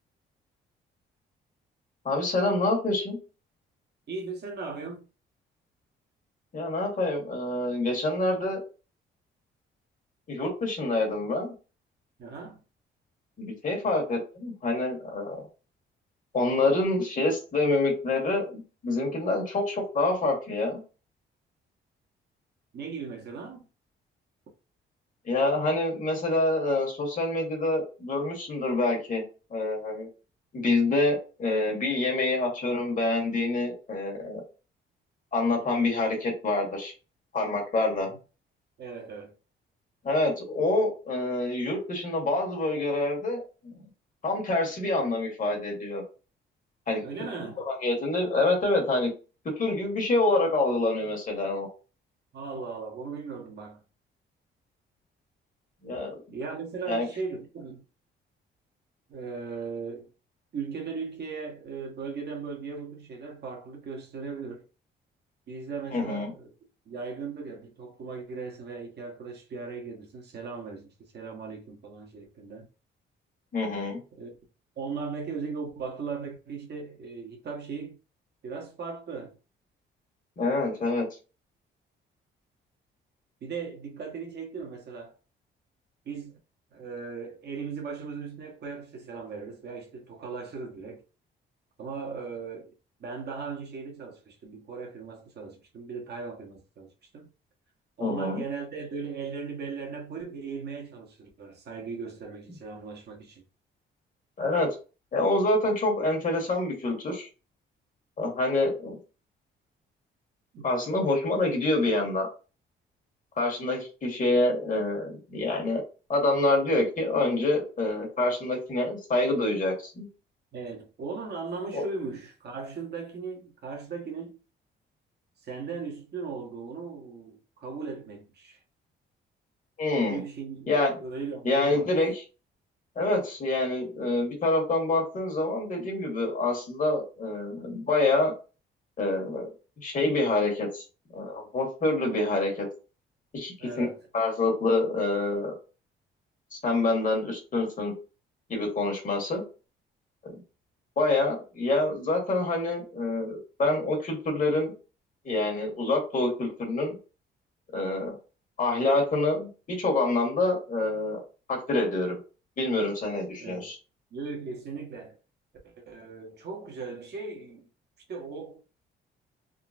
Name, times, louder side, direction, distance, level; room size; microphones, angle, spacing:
voice 1, 2.0-3.2 6.5-8.6 10.3-11.5 13.4-15.4 16.3-20.8 25.2-29.2 29.5-30.1 30.5-34.4 35.3-36.9 37.3-38.1 40.0-43.7 44.2-46.0 46.9-47.0 47.6-49.1 49.6-51.7 55.8-56.1 56.9-57.0 65.9-66.3 73.5-74.0 80.4-81.0 98.0-98.4 104.4-104.7 105.1-107.3 108.2-109.0 110.6-112.3 113.4-115.8 116.1-120.1 121.7-121.9 129.8-130.2 130.7-130.9 131.4-132.2 132.9-138.3 139.0-139.5 139.8-140.8 141.1-142.7 143.3-143.9 144.1-145.5 146.5-147.9 148.5-149.4 150.2-150.4 151.0-154.7 155.2-156.9 157.7-158.1 158.6-161.2 161.5-162.2 162.6-163.8, left 2 dB, 40° left, 1.4 m, -26 dB
voice 2, 4.1-5.1 12.2-12.6 22.7-23.6 38.0-38.2 38.8-39.3 47.0-47.6 52.3-53.8 56.3-57.8 59.1-60.1 60.5-64.6 65.5-66.6 66.9-72.7 74.2-74.3 74.8-78.0 78.4-79.4 83.4-85.1 86.0-86.4 86.7-91.0 91.8-92.7 93.0-97.3 98.0-103.4 110.5-110.6 120.5-124.4 125.4-128.6 129.9-130.7 131.0-132.1 143.6-144.0 163.4-163.7 164.1-165.2 165.6-167.7 168.1-168.6, right 5 dB, 55° right, 1.1 m, -38 dB
3.7 x 2.0 x 2.5 m
cardioid pair, 90°, 20 cm